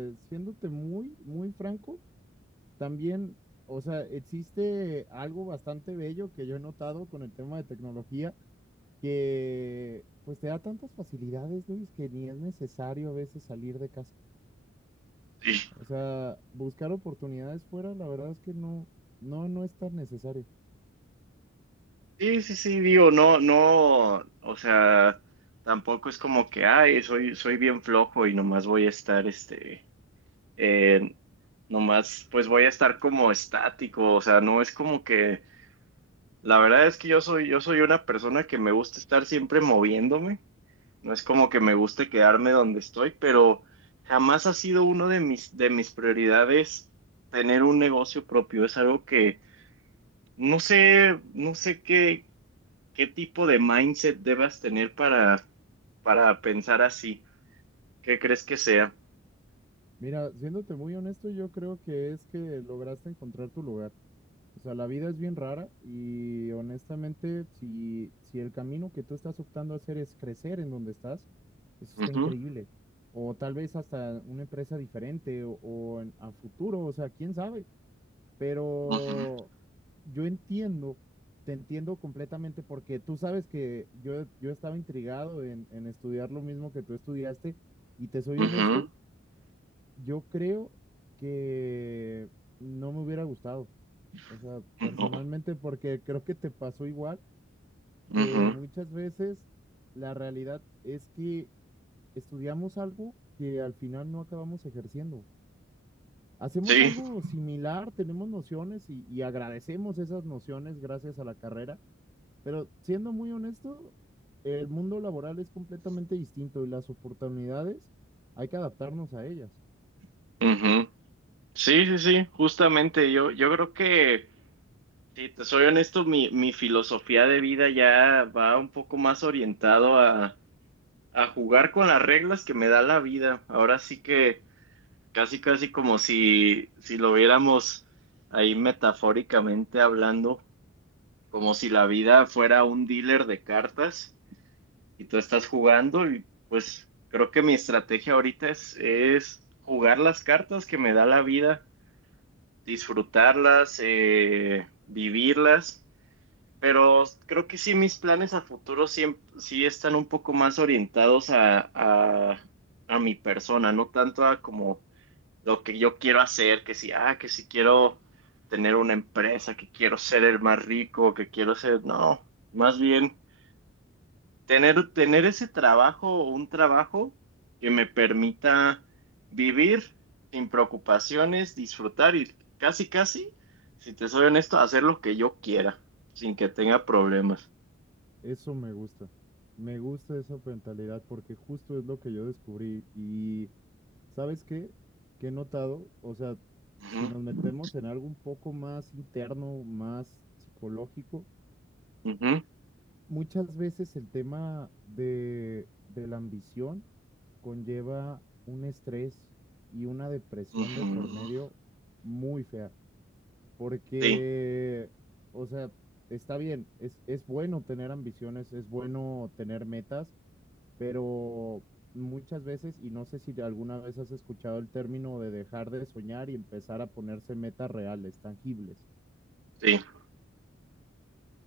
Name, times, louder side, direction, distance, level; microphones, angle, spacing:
voice 1, 0.0-2.0 2.8-3.3 3.7-8.3 9.0-14.1 15.8-18.9 19.2-20.5 60.0-63.9 64.6-71.2 71.8-72.7 73.1-77.6 78.4-79.5 80.0-81.0 81.5-87.5 88.0-88.8 90.0-90.7 91.2-92.3 92.6-93.7 94.3-97.2 98.1-99.4 99.9-101.5 102.2-103.1 103.4-105.2 106.4-111.8 112.5-113.9 114.4-117.9 118.4-119.5 188.2-188.9 189.6-193.5 194.2-194.7 195.2-196.4 197.0-200.2 200.6-201.2 203.1-206.8 207.4-208.2 208.5-209.3 209.7-211.5 212.0-212.7 213.6-214.9 215.3-215.7 216.1-220.1 220.8-221.6 221.9-228.7, right 1 dB, 20° right, 1.0 m, -36 dB
voice 2, 22.2-25.2 25.7-29.8 30.6-31.1 31.7-35.4 36.4-40.4 41.0-43.6 44.1-46.8 47.3-49.4 50.4-52.2 53.0-55.4 56.1-57.2 58.1-58.9 72.0-72.3 78.9-79.3 88.4-88.9 94.8-95.1 98.1-98.5 106.7-106.9 120.4-120.9 121.6-124.2 125.2-130.3 131.1-134.4 135.1-137.8 138.3-140.4 141.3-144.1 145.1-146.2 146.5-146.8 147.1-149.4 149.7-151.6 152.7-155.7 156.6-162.4 162.9-164.8 165.5-167.9 168.5-172.2 172.5-173.1 174.5-177.1 177.6-178.8 179.3-179.9 180.3-182.3 182.6-183.3 183.9-185.8 186.2-187.4 196.8-197.5 202.0-202.4 210.5-211.3 214.0-214.2 229.6-229.8, right 5 dB, 75° right, 0.7 m, -23 dB
head